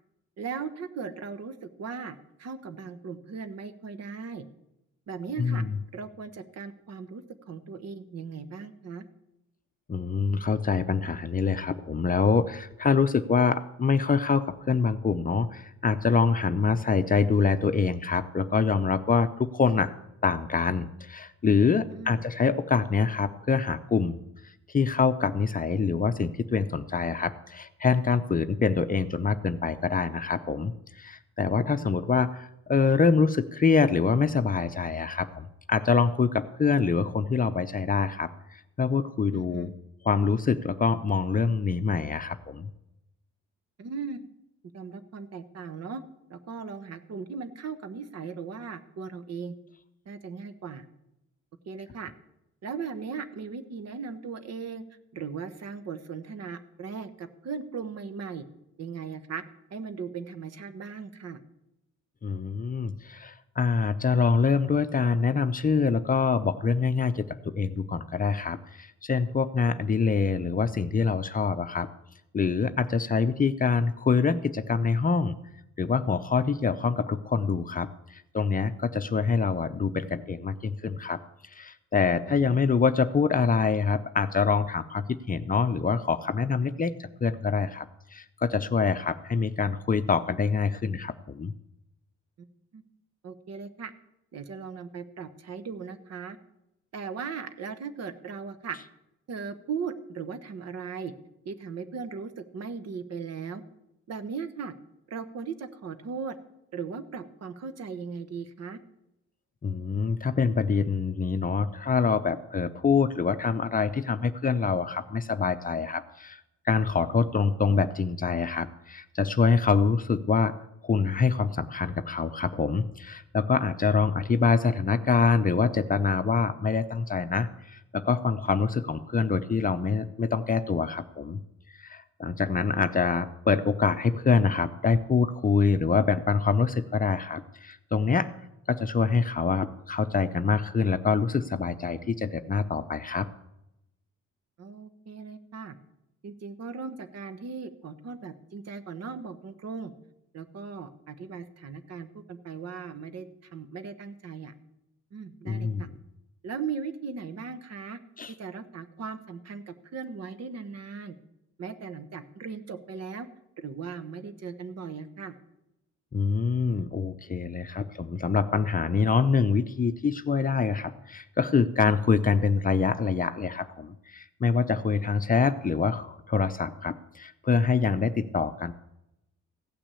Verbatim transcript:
แล้วถ้าเกิดเรารู้สึกว่าเข้ากับบางกลุ่มเพื่อนไม่ค่อยได้แบบนี้อืค่ะม เราควรจัดการความรู้สึกของตัวเองยังไงบ้างคะอืมเข้าใจปัญหานี้เลยครับผมแล้วถ้ารู้สึกว่าไม่ค่อยเข้ากับเพื่อนบางกลุ่มเนาะอาจจะลองหันมาใส่ใจดูแลตัวเองครับแล้วก็ยอมรับว่าทุกคนน่ะต่างกันหรืออืมอาจจะใช้โอกาสเนี้ยครับเพื่อหากลุ่มที่เข้ากับนิสัยหรือว่าสิ่งที่ตัวเองสนใจอะครับแทนการฝืนเปลี่ยนตัวเองจนมากเกินไปก็ได้นะครับผมแต่ว่าถ้าสมมุติว่าเออเริ่มรู้สึกเครียดหรือว่าไม่สบายใจอะครับผมอาจจะลองคุยกับเพื่อนหรือว่าคนที่เราไว้ใจได้ครับ เพื่อพูดคุยดูอือฮึความรู้สึกแล้วก็มองเรื่องนี้ใหม่อะครับผมอืมยอมรับความแตกต่างเนาะแล้วก็ลองหากลุ่มที่มันเข้ากับนิสัยหรือว่าตัวเราเองน่าจะง่ายกว่าโอเคเลยค่ะแล้วแบบเนี้ยมีวิธีแนะนำตัวเองหรือว่าสร้างบทสนทนาแรกกับเพื่อนกลุ่มใหม่ๆยังไงอะคะให้มันดูเป็นธรรมชาติบ้างค่ะอืมอาจจะลองเริ่มด้วยการแนะนำชื่อแล้วก็บอกเรื่องง่ายๆเกี่ยวกับตัวเองดูก่อนก็ได้ครับเช่นพวกงานอดิเรกหรือว่าสิ่งที่เราชอบอะครับหรืออาจจะใช้วิธีการคุยเรื่องกิจกรรมในห้องหรือว่าหัวข้อที่เกี่ยวข้องกับทุกคนดูครับตรงเนี้ยก็จะช่วยให้เราอะดูเป็นกันเองมากยิ่งขึ้นครับแต่ถ้ายังไม่รู้ว่าจะพูดอะไรครับอาจจะลองถามความคิดเห็นเนาะหรือว่าขอคำแนะนำเล็กๆจากเพื่อนก็ได้ครับก็จะช่วยอะครับให้มีการคุยต่อกันได้ง่ายขึ้นครับผม อืมโอเคเลยค่ะเดี๋ยวจะลองนำไปปรับใช้ดูนะคะแต่ว่าแล้วถ้าเกิดเราอะค่ะเผลอพูดหรือว่าทำอะไรที่ทำให้เพื่อนรู้สึกไม่ดีไปแล้วแบบเนี้ยค่ะเราควรที่จะขอโทษหรือว่าปรับความเข้าใจยังไงดีคะอืมถ้าเป็นประเด็นนี้เนาะถ้าเราแบบเอ่อพูดหรือว่าทำอะไรที่ทำให้เพื่อนเราอะครับไม่สบายใจอะครับการขอโทษตรงๆแบบจริงใจอะครับจะช่วยให้เขารู้สึกว่าคุณให้ความสำคัญกับเขาครับผมแล้วก็อาจจะลองอธิบายสถานการณ์หรือว่าเจตนาว่าไม่ได้ตั้งใจนะแล้วก็ฟังความรู้สึกของเพื่อนโดยที่เราไม่ไม่ต้องแก้ตัวครับผมหลังจากนั้นอาจจะเปิดโอกาสให้เพื่อนน่ะครับได้พูดคุยหรือว่าแบ่งปันความรู้สึกก็ได้ครับ ตรงเนี้ยก็จะช่วยให้เขาอะครับเข้าใจกันมากขึ้นแล้วก็รู้สึกสบายใจที่จะเดินหน้าต่อไปครับโอเคเลยค่ะจริงๆก็เริ่มจากการที่ขอโทษแบบจริงใจก่อนเนาะบอกตรงๆแล้วก็อธิบายสถานการณ์พูดกันไปว่าไม่ได้ทำไม่ได้ตั้งใจอะ อืมอืม ได้เลยค่ะแล้วมีวิธีไหนบ้างคะที่จะรักษาความสัมพันธ์กับเพื่อนไว้ได้นานๆแม้แต่หลังจากเรียนจบไปแล้วหรือว่าไม่ได้เจอกันบ่อยอะค่ะอืมโอเคเลยครับผมสำหรับปัญหานี้เนาะหนึ่งวิธีที่ช่วยได้อะครับก็คือการคุยกันเป็นระยะๆเลยครับผมไม่ว่าจะคุยทางแชตหรือว่าโทรศัพท์ครับเพื่อให้ยังได้ติดต่อกัน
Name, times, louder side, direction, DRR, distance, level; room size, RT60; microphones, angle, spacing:
voice 1, 0.4-4.5 5.1-5.6 5.9-9.1 21.9-22.2 31.7-31.9 39.3-39.7 43.8-44.3 44.7-46.0 46.3-49.5 50.1-50.8 51.7-52.1 52.6-54.8 55.1-58.4 58.8-59.4 59.7-61.4 82.3-82.6 92.4-92.5 92.7-92.8 93.2-93.9 94.3-96.4 96.9-98.8 99.3-101.1 101.4-103.6 104.1-104.7 105.1-106.4 106.7-108.8 132.6-132.8 144.6-145.7 146.2-149.9 150.3-154.5 155.1-155.9 156.4-158.0 158.4-161.2 161.6-163.3 163.6-165.3, right 5 dB, 55° right, 12 dB, 1.2 m, -38 dB
voice 2, 5.4-5.8 9.9-19.9 20.2-24.2 24.7-39.7 40.0-42.7 62.2-71.9 72.3-75.4 75.8-81.2 81.5-87.9 88.1-91.5 109.6-120.5 120.8-131.4 131.8-138.3 138.7-143.3 155.4-156.0 158.2-158.3 166.1-178.7, left 5 dB, 30° left, 11 dB, 0.6 m, -25 dB
15.5 x 6.1 x 8.3 m, 0.86 s
cardioid pair, 90°, 30 cm